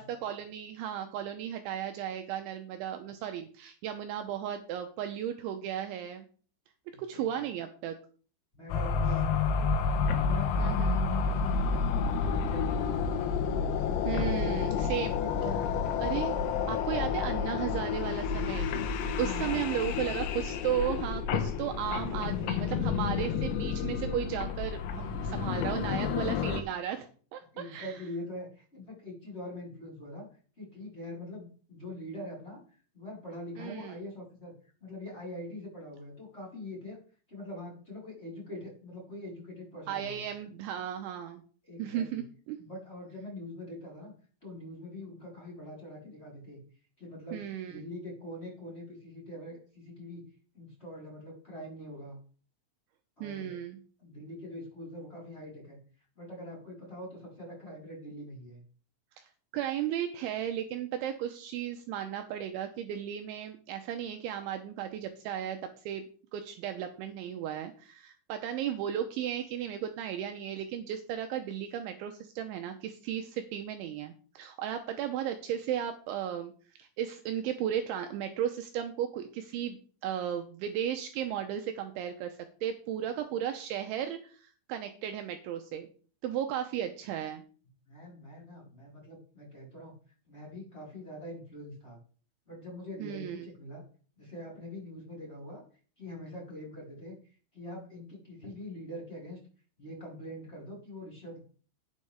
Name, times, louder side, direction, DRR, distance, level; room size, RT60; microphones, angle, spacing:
voice 1, 0.0-6.3 7.0-8.0 10.6-11.0 14.1-15.2 16.0-16.4 16.7-18.7 19.2-27.1 27.3-27.9 33.6-34.0 39.9-41.4 41.8-42.6 47.3-47.7 53.2-53.8 59.2-59.3 59.5-76.5 76.8-79.8 80.0-85.9 86.2-87.4 93.0-93.4, right 10 dB, 80° right, 6 dB, 2.9 m, -35 dB
voice 2, 6.9-7.2 8.5-9.7 10.2-13.1 13.7-14.8 15.0-15.8 16.3-16.5 16.9-17.8 19.1-20.1 21.8-22.6 27.5-30.3 30.6-32.6 32.9-37.0 37.3-40.2 41.7-42.2 42.6-44.1 44.4-46.6 47.0-50.2 50.5-52.2 53.2-53.6 54.0-55.8 56.1-58.6 87.9-89.9 90.2-92.0 92.5-93.8 94.2-95.6 96.0-97.2 97.5-99.4 99.8-101.4, left 1 dB, 10° left, -4 dB, 4.3 m, -44 dB
sound 1, 8.7-26.6, left 6 dB, 85° left, 3.8 m, -30 dB
12.0 x 9.6 x 3.5 m, 0.41 s
omnidirectional pair, 6.0 m